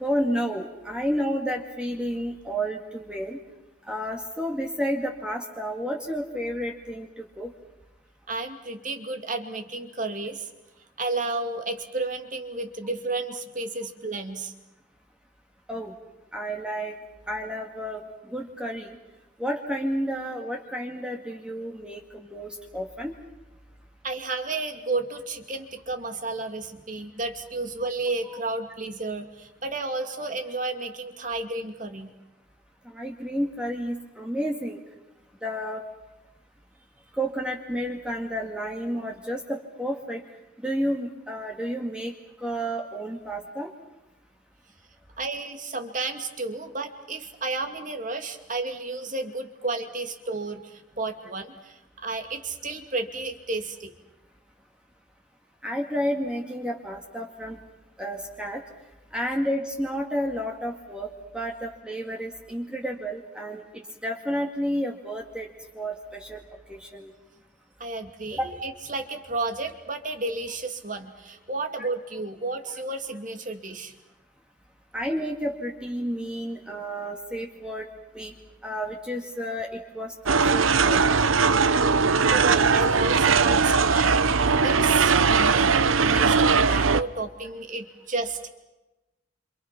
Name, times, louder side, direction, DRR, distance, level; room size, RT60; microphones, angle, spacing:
voice 1, 0.0-3.4 3.8-7.5 15.7-15.9 16.3-17.0 17.3-19.0 19.4-23.1 28.3-28.4 32.8-34.8 35.4-35.8 37.1-40.2 40.6-43.7 55.6-57.6 58.0-58.6 59.1-65.5 65.7-66.4 66.7-67.1 68.4-68.5 71.8-71.9 74.9-77.9 78.1-78.3 78.6-81.0, equal, 5° right, 0 dB, 2.1 m, -31 dB
voice 2, 8.3-10.5 11.0-14.5 24.0-32.1 45.2-53.9 67.8-73.9 82.3-88.5, right 3 dB, 40° right, 5 dB, 2.5 m, -32 dB
sound 1, 80.3-87.0, right 5 dB, 85° right, 0.9 m, -20 dB
29.0 x 27.0 x 6.0 m, 1.0 s
head